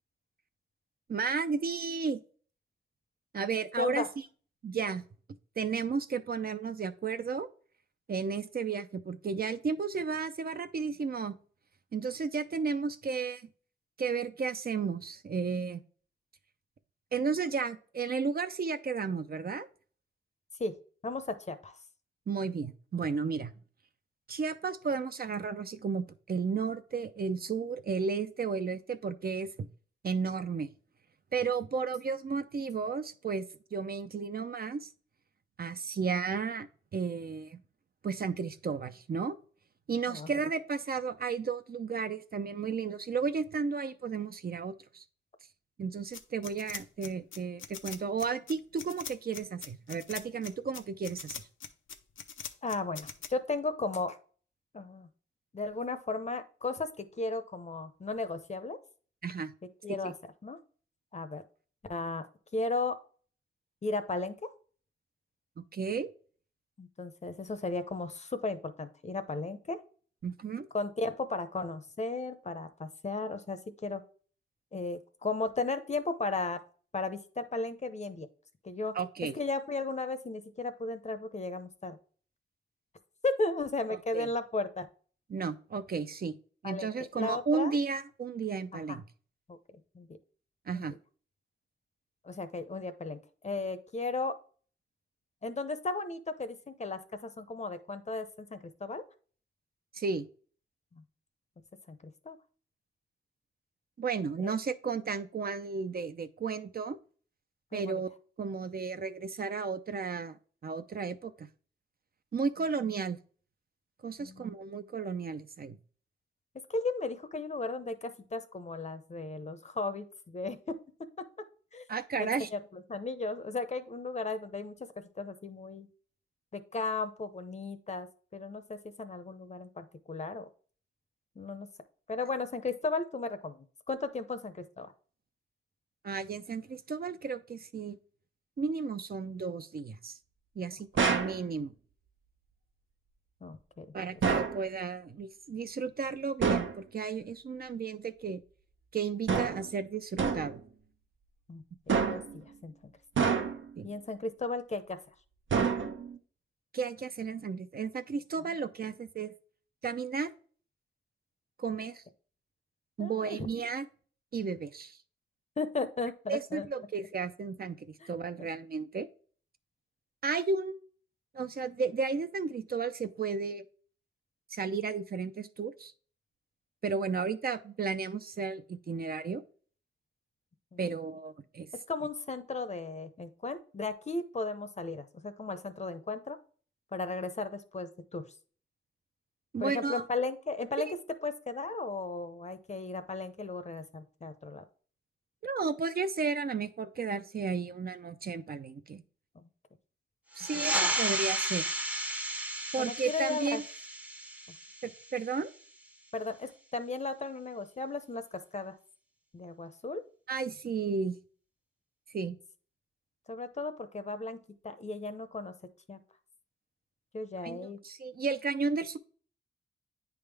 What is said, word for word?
Magdi, a ver, ¿Qué ahora onda? sí, ya, tenemos que ponernos de acuerdo en este viaje, porque ya el tiempo se va, se va rapidísimo. Entonces ya tenemos que, que ver qué hacemos. Eh, entonces ya, en el lugar sí ya quedamos, ¿verdad? Sí, vamos a Chiapas. Muy bien. Bueno, mira, Chiapas podemos agarrarlo así como el norte, el sur, el este o el oeste, porque es enorme. Pero por obvios motivos, pues yo me inclino más hacia eh, pues San Cristóbal, ¿no? Y nos queda Ah, de pasado, hay dos lugares también muy lindos y luego ya estando ahí podemos ir a otros. Entonces te voy a, te, te- te cuento, o a ti, ¿tú cómo que quieres hacer? A ver, platícame, ¿tú cómo que quieres hacer? ah, bueno, yo tengo como, ah, de alguna forma, cosas que quiero como no negociables, Ajá, que sí, quiero sí. hacer, ¿no? A ver, ah, quiero ir a Palenque, Ok. entonces eso sería como súper importante, ir a Palenque, Ujú. con tiempo para conocer, para pasear, o sea, sí quiero eh, como tener tiempo para, para visitar Palenque bien, bien. O sea, que yo, Ok, es que ya fui alguna vez y ni siquiera pude entrar porque llegamos tarde. O sea, me quedé en ok. la puerta. No, ok, sí. Entonces, Palenque. La como un otra, día, un día en ajá, Palenque. ok, bien, Ajá. bien. O sea, que un día Palenque. Eh, quiero, en donde está bonito que dicen que las casas son como de cuánto es en San Cristóbal. Sí. Entonces, San Cristóbal. Bueno, no Eh, sé con tan cual de, de cuento, muy bonita. pero como de regresar a otra, a otra época. Muy Ujú, colonial, cosas ujú. como muy coloniales ahí. Es que alguien me dijo que hay un lugar donde hay casitas como las de los hobbits de Ah, del caray. Señor de los Anillos. O sea, que hay un lugar ahí donde hay muchas casitas así muy de campo, bonitas, pero no sé si es en algún lugar en particular o no, no sé. Pero bueno, San Cristóbal, tú me recomiendas. ¿Cuánto tiempo en San Cristóbal? Allá en San Cristóbal creo que sí, mínimo son dos días, y así como mínimo, Ok, para que lo pueda dis- disfrutarlo bien, porque hay, es un ambiente que, que invita a ser disfrutado. ok, dos días en San Cristóbal. ¿Sí? ¿Y en San Cristóbal qué hay que hacer? ¿Qué hay que hacer en San Cristóbal? En San Cristóbal lo que haces es caminar, comer, bohemiar y beber. Eso es lo que se hace en San Cristóbal realmente. Hay un, o sea, de, de ahí de San Cristóbal se puede salir a diferentes tours, pero bueno, ahorita planeamos hacer el itinerario, pero Es como este, un centro de encuentro. De aquí podemos salir, a- o sea, como el centro de encuentro para regresar después de tours. Por ejemplo, en bueno, Palenque, ¿en Palenque sí te puedes quedar o hay que ir a Palenque y luego regresar a otro lado? no, podría ser a lo mejor quedarse ahí una noche en Palenque. Ok. Sí, eso Ah, podría ser, bueno, porque quiero ir a también, las, oh, per- perdón, perdón, es que también la otra no negociable son las cascadas de agua azul, ay, sí, sí, sobre todo porque va Blanquita y ella no conoce Chiapas. Yo ya ay, he no, ido. sí, y el Cañón del Sur,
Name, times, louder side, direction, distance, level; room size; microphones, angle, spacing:
voice 1, 1.1-2.2 3.3-4.0 4.6-5.0 5.6-7.5 8.1-11.3 11.9-13.4 14.0-15.8 17.1-19.7 22.3-23.5 24.3-29.7 30.0-30.7 31.3-34.9 35.6-37.6 38.0-39.4 39.9-45.0 45.8-51.4 59.2-59.5 60.0-60.1 65.7-66.1 70.2-70.7 78.9-79.3 83.9-84.3 85.3-86.4 86.6-89.0 90.7-90.9 99.9-100.3 104.0-107.0 107.7-108.1 108.4-110.4 110.6-111.5 112.3-113.2 114.0-115.8 121.9-122.5 136.0-138.0 138.6-140.2 140.6-141.7 143.9-146.7 146.9-148.4 148.9-150.6 153.8-153.9 156.7-159.3 159.8-160.3 161.6-162.0 163.0-163.9 164.3-165.0 166.3-169.1 170.2-170.7 171.3-173.6 174.5-175.9 176.8-179.4 180.8-181.7 189.5-190.1 190.8-190.9 195.4-199.0 200.4-201.7 202.7-203.6 204.8-205.5 210.3-211.2 212.1-212.4 217.4-219.0, right 5 dB, 50° right, 0.5 m, -33 dB
voice 2, 3.8-4.1 20.6-20.7 21.0-21.8 40.1-40.3 52.6-54.2 54.7-55.1 55.5-58.8 59.8-60.1 60.4-60.6 61.1-61.4 61.9-62.3 62.5-63.0 63.8-64.5 66.8-69.8 70.7-74.0 74.7-76.6 76.9-78.3 78.6-79.0 79.3-82.0 83.2-84.9 86.6-86.9 87.2-87.8 88.7-89.0 89.5-89.6 89.9-90.1 90.7-90.9 92.2-94.4 95.4-99.0 100.9-101.0 101.9-102.4 104.4-104.6 107.7-108.0 114.2-114.5 116.7-120.8 121.7-121.8 122.2-125.9 126.5-130.5 131.4-131.7 132.1-134.9 143.4-143.9 151.5-152.7 153.8-155.0 158.4-158.5 163.0-163.5 165.6-166.7 168.0-168.1 168.4-168.5 180.7-180.9 181.9-186.4 186.9-188.2 189.6-190.9 191.2-194.6 199.3-199.4 200.5-200.9 202.8-203.6 206.1-208.8 209.3-210.0 213.3-214.4 214.6-215.5 215.9-216.0 217.1-217.8, left 3 dB, 35° left, 0.7 m, -35 dB
sound 1, 46.1-53.3, left 7 dB, 90° left, 0.7 m, -42 dB
sound 2, 141.0-141.4 144.2-144.6 146.4-146.8 149.3-149.7 150.2-150.6 151.9-152.4 153.2-153.8 155.5-156.2, right 5 dB, 80° right, 0.8 m, -28 dB
sound 3, 200.3-205.5, right 1 dB, 5° right, 0.6 m, -33 dB
9.5 x 3.5 x 3.3 m
wide cardioid pair, 125°, 20 cm